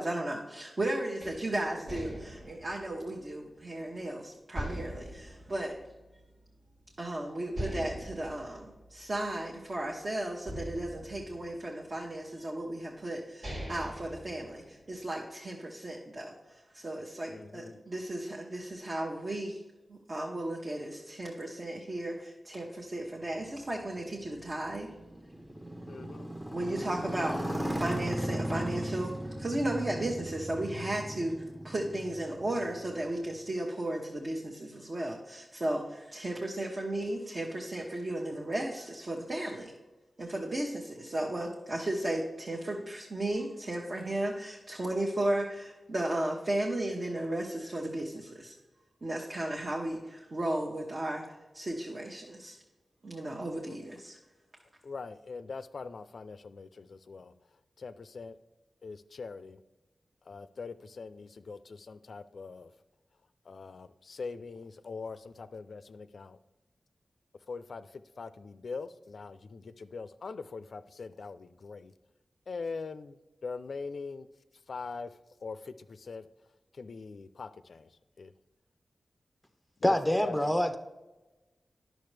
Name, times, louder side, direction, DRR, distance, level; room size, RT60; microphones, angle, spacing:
voice 1, 0.0-5.8 7.0-19.6 19.9-24.9 26.5-27.4 27.8-39.7 40.2-48.5 49.0-51.2 51.5-52.6 53.0-54.2, right 1 dB, 45° right, -1 dB, 1.0 m, -35 dB
sound 1, 1.2-4.0 4.5-6.5 6.8-6.9 7.5-9.9 10.5-12.0 12.8-12.9 13.2-15.0, equal, 70° right, 2.2 m, -42 dB
voice 2, 17.3-17.8 25.9-26.3 53.7-53.8 54.8-57.3 57.8-58.4 58.8-59.6 60.3-62.7 63.5-66.4 67.5-71.9 72.5-74.3 74.7-75.1 75.4-76.3 76.7-77.9 78.2-78.3 79.8-80.0 80.2-80.3, left 4 dB, 70° left, 13 dB, 0.4 m, -42 dB
Motorcycle, 23.4-33.4, right 1 dB, 20° right, 0.9 m, -37 dB
voice 3, 79.8-80.8, left 1 dB, 5° left, 9 dB, 0.5 m, -26 dB
10.5 x 6.3 x 3.3 m, 1.1 s
wide cardioid pair, 80°, 0 cm